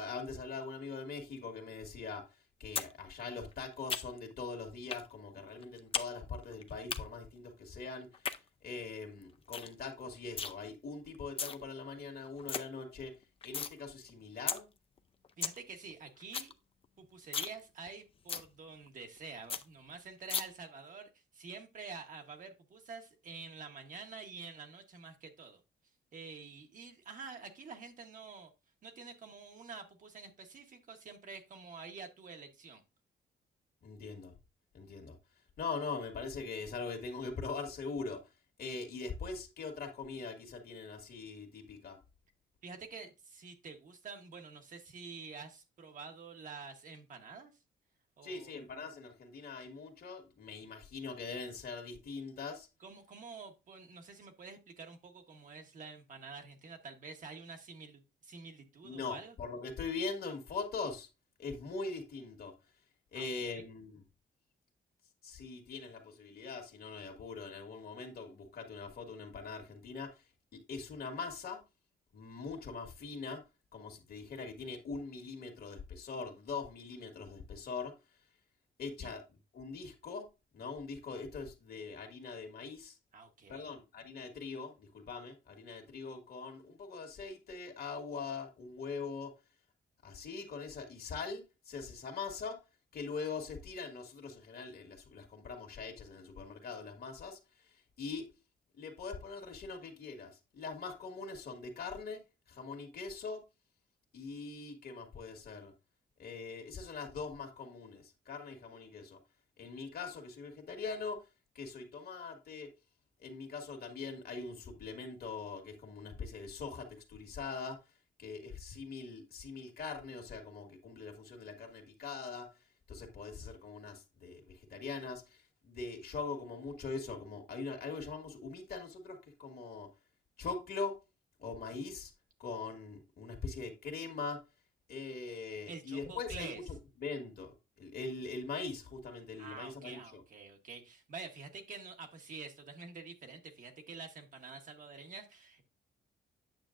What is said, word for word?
Antes hablaba con un amigo de México que me decía que allá los tacos son de todos los días, como que realmente en todas las partes del país, por más distintos que sean, eh, comen tacos y eso. Hay un tipo de taco para la mañana, uno a la noche. ¿En este caso es similar? Fíjate que sí, aquí pupuserías hay por donde sea. Nomás entres a El Salvador, siempre a, a, va a haber pupusas en la mañana y en la noche más que todo. Eh, y, y ajá, aquí la gente no, no tiene como una pupusa en específico, siempre es como ahí a tu elección. Entiendo, entiendo. No, no, me parece que es algo que tengo que probar seguro. Eh, y después, ¿qué otras comidas quizá tienen así típica? Fíjate que si te gustan, bueno, no sé si has probado las empanadas. O... Sí, sí, empanadas en Argentina hay mucho, me imagino que deben ser distintas. ¿Cómo, cómo, no sé si me puedes explicar un poco cómo es la empanada argentina? Tal vez hay una simil, similitud no, o algo. No, por lo que estoy viendo en fotos es muy distinto. Eh, si tienes la posibilidad, si no, no hay apuro, en algún momento buscate una foto de una empanada argentina. Es una masa mucho más fina, como si te dijera que tiene un milímetro de espesor, dos milímetros de espesor, hecha un disco, ¿no? Un disco, esto es de harina de maíz, ah, okay. Perdón, harina de trigo, discúlpame, harina de trigo con un poco de aceite, agua, un huevo, así, con esa, y sal, se hace esa masa, que luego se estira. Nosotros en general las, las compramos ya hechas en el supermercado, las masas, y le podés poner el relleno que quieras. Las más comunes son de carne, jamón y queso, y ¿qué más puede ser? Eh, esas son las dos más comunes, carne y jamón y queso. En mi caso, que soy vegetariano, queso y tomate. En mi caso también hay un suplemento que es como una especie de soja texturizada, que es símil, símil carne, o sea, como que cumple la función de la carne picada. Entonces podés hacer como unas de vegetarianas. De, yo hago como mucho eso, como hay una, algo que llamamos humita nosotros, que es como choclo o maíz con una especie de crema. Eh, el y después hay muchos inventos. El, el, el maíz, justamente, el ah, maíz okay, amarillo. Ok, ok. Vaya, fíjate que no. Ah, pues sí, es totalmente diferente. Fíjate que las empanadas salvadoreñas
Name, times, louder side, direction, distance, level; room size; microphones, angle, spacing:
voice 1, 0.0-2.2 2.6-8.1 8.6-13.1 13.4-14.6 33.8-34.3 34.7-35.1 35.6-38.2 38.6-42.0 48.2-52.7 58.8-61.1 61.4-62.5 63.1-64.0 65.2-70.1 70.7-71.6 72.1-73.4 73.7-77.9 78.8-79.2 79.5-80.2 80.5-82.9 83.5-89.3 90.0-92.6 92.9-97.4 98.0-98.3 98.8-102.2 102.5-103.4 104.1-105.7 106.2-109.2 109.6-111.2 111.5-112.7 113.2-117.8 118.2-122.5 122.9-125.2 125.6-129.9 130.4-130.9 131.4-132.1 132.4-134.4 134.9-136.6 137.0-140.2, left 4 dB, 60° left, 1.6 m, -42 dB
sound 1, 2.8-2.9 3.2-4.3 4.9-5.1 5.4-6.1 6.3-7.0 8.0-8.4 8.8-8.9 9.2-9.3 9.5-9.7 10.0-10.5 11.1-11.6 12.0-12.1 12.3-12.6 13.0-13.7 14.1-14.2 14.5-14.6 15.0-15.1 15.2-15.6 15.9-16.0 16.2-16.5 16.8-16.9 17.2-17.6 17.9-18.0 18.3-18.5 18.9-19.0 19.2-19.3 19.5-19.6 20.3-20.4, left 6 dB, 30° left, 0.5 m, -35 dB
voice 2, 15.4-16.5 17.0-25.6 26.1-28.5 28.8-32.8 42.6-47.5 48.2-48.6 52.8-59.4 63.1-63.7 79.0-79.1 83.1-83.7 135.7-136.7 139.4-145.6, right 4 dB, 45° right, 1.1 m, -48 dB
8.9 x 6.6 x 2.5 m
cardioid pair, 150°, 18 cm